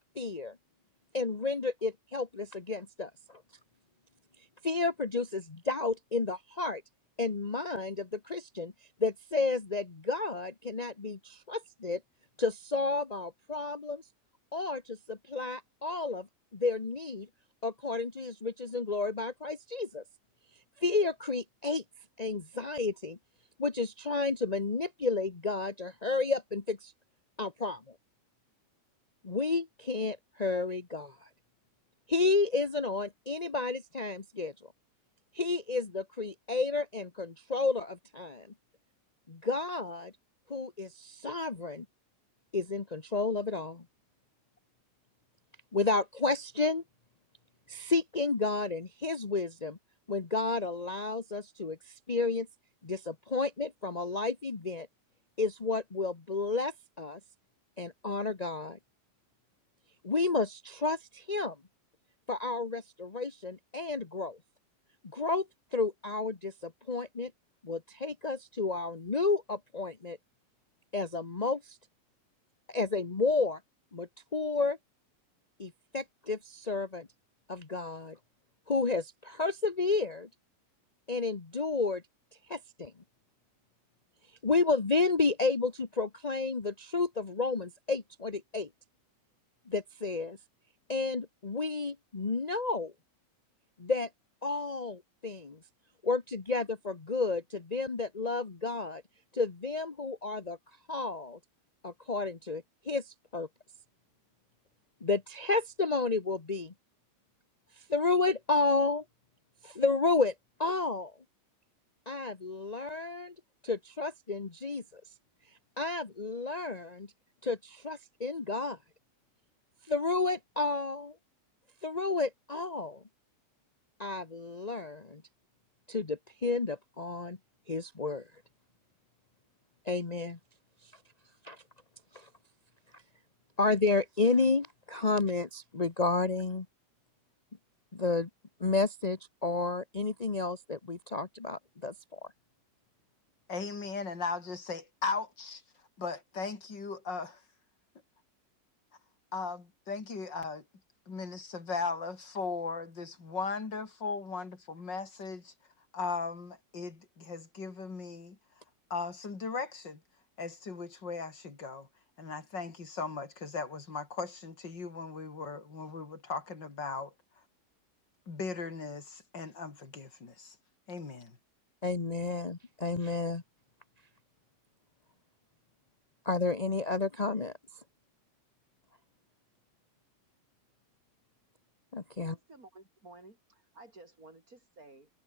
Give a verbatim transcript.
fear and render it helpless against us. Fear produces doubt in the heart and mind of the Christian that says that God cannot be trusted to solve our problems or to supply all of their need according to his riches and glory by Christ Jesus. Fear creates anxiety, which is trying to manipulate God to hurry up and fix our problem. We can't hurry God. He isn't on anybody's time schedule. He is the creator and controller of time. God, who is sovereign, is in control of it all. Without question, seeking God and his wisdom when God allows us to experience disappointment from a life event is what will bless us and honor God. We must trust him for our restoration and growth. Growth through our disappointment will take us to our new appointment as a most as a more mature, effective servant of God who has persevered and endured testing. We will then be able to proclaim the truth of Romans eight twenty-eight that says, and we know that all things work together for good to them that love God, to them who are the called according to his purpose. The testimony will be, through it all, through it all, I've learned to trust in Jesus. I've learned to trust in God. Through it all, through it all, I've learned to depend upon his word. Amen. Are there any comments regarding the message or anything else that we've talked about thus far? Amen. And I'll just say, ouch. But thank you. Uh, um, thank you, uh, Minister Vala, for this wonderful, wonderful message. Um, it has given me uh, some direction as to which way I should go. And I thank you so much, because that was my question to you when we were when we were talking about bitterness and unforgiveness. Amen. Amen. Amen. Are there any other comments? Okay. Good morning. Morning. I just wanted to say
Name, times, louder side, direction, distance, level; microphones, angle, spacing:
voice 1, 0.1-0.6 1.1-3.1 4.6-6.8 7.2-8.7 9.0-12.0 12.4-14.0 14.5-16.3 16.5-17.3 17.6-20.0 20.8-21.8 22.2-23.2 23.6-26.9 27.4-27.8 29.2-31.3 32.1-34.5 35.3-38.5 39.3-40.1 40.5-41.8 42.5-43.8 45.7-46.8 47.7-49.8 50.1-52.5 52.8-54.9 55.4-57.2 57.8-58.8 60.0-61.5 62.3-64.4 65.1-65.5 65.7-67.3 67.6-70.2 70.9-71.8 72.7-73.6 73.9-74.8 75.6-77.1 77.5-78.2 78.7-80.3 81.1-82.0 82.5-82.9 84.4-88.7 89.7-90.4 90.9-92.9 93.8-94.1 94.4-95.6 96.0-99.0 99.3-100.6 100.9-101.4 101.8-103.5 105.0-106.7 107.9-109.0 109.6-110.3 110.6-111.1 112.1-113.3 113.6-115.0 115.8-117.1 117.4-118.8 119.9-121.1 121.8-123.0 124.0-125.2 125.9-127.4 127.7-128.2 129.9-130.4 131.4-131.6 132.1-132.3 133.6-136.7 137.9-138.3 138.6-142.2 171.8-173.4 176.2-177.5 181.9-182.3, left 3 dB, 25° left, 1.2 m, -31 dB
voice 2, 143.5-145.6 146.0-147.4 149.3-150.6 151.1-155.5 155.9-158.4 158.9-160.0 160.4-161.9 162.2-167.1 168.3-170.6 170.9-171.4, left 4 dB, 85° left, 4.0 m, -37 dB
voice 3, 182.2-185.1, right 2 dB, 55° right, 5.5 m, -54 dB
omnidirectional pair, 1.9 m